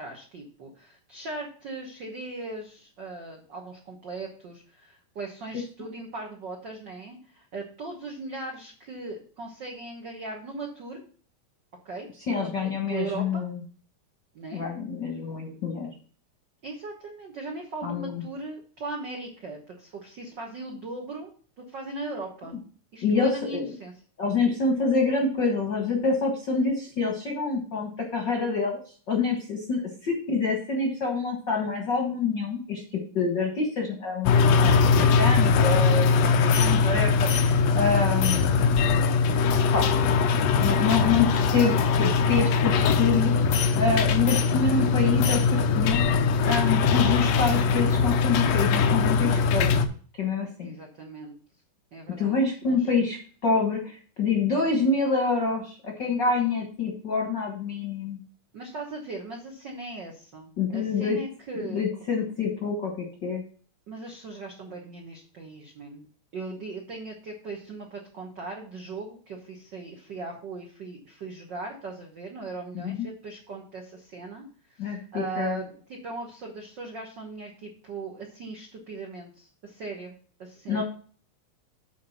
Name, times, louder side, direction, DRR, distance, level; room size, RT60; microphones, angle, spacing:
voice 1, 0.0-11.0 11.8-13.4 14.3-14.7 16.6-21.3 21.6-22.6 22.9-23.9 34.7-35.1 44.7-45.0 50.6-51.4 51.9-52.4 52.6-52.9 58.5-61.8 63.9-66.1 66.3-74.4 74.7-80.1 80.4-80.8, right 3 dB, 70° right, 1 dB, 1.0 m, -38 dB
voice 2, 12.3-13.6 14.5-15.9 17.8-18.2 23.0-23.7 24.2-28.8 29.1-32.8 33.1-38.6 39.7-39.8 40.6-49.8 50.2-50.7 52.2-58.2 60.6-61.2 61.7-63.4 72.7-73.1 74.8-75.6 80.7-80.8, left 4 dB, 55° left, 1 dB, 1.3 m, -27 dB
sound 1, 34.3-49.9, left 5 dB, 85° left, 1.5 m, -21 dB
8.5 x 4.8 x 5.7 m, 0.43 s
omnidirectional pair, 3.9 m